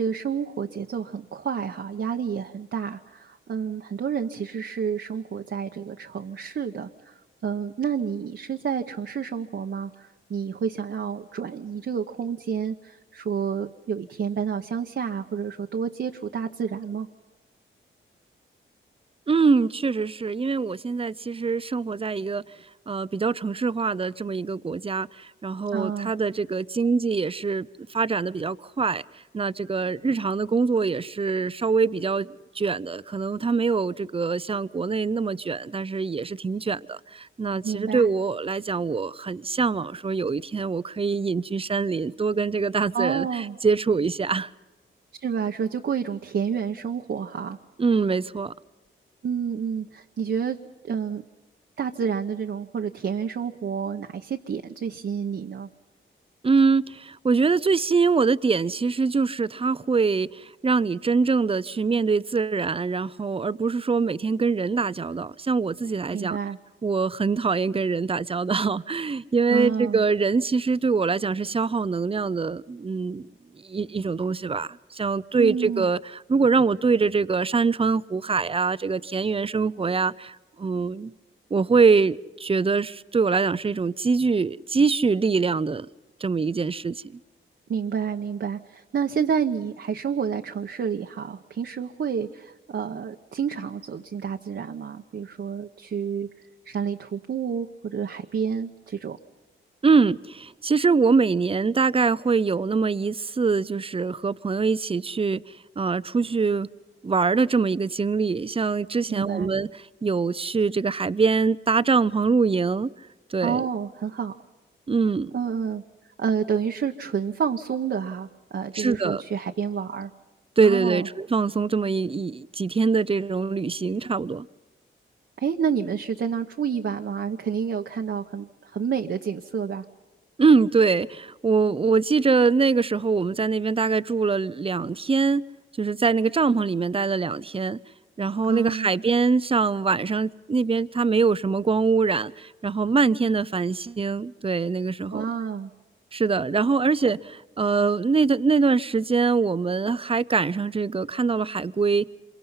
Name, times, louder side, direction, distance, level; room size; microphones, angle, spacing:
voice 1, 0.0-17.1 25.7-26.1 37.6-38.1 42.9-43.6 45.2-47.6 49.2-50.6 50.8-51.2 51.8-55.7 66.1-66.6 69.5-70.0 75.4-75.9 87.7-96.3 96.6-99.2 109.1-109.5 113.4-114.4 115.3-115.8 116.2-120.1 120.6-121.1 125.4-129.8 138.5-138.9 145.1-145.7, right 7 dB, 60° right, 1.0 m, -29 dB
voice 2, 19.3-22.4 22.9-29.0 29.3-44.5 47.8-48.5 56.4-66.4 66.8-73.3 73.6-81.1 81.5-85.9 86.2-87.2 99.8-105.4 105.8-106.7 107.0-109.7 110.0-112.9 113.3-113.7 114.9-115.3 118.7-119.2 120.6-124.5 130.4-135.4 135.8-137.8 138.2-145.2 146.1-152.1, right 4 dB, 25° right, 0.6 m, -23 dB
27.0 x 23.5 x 5.7 m
cardioid pair, 80°, 21 cm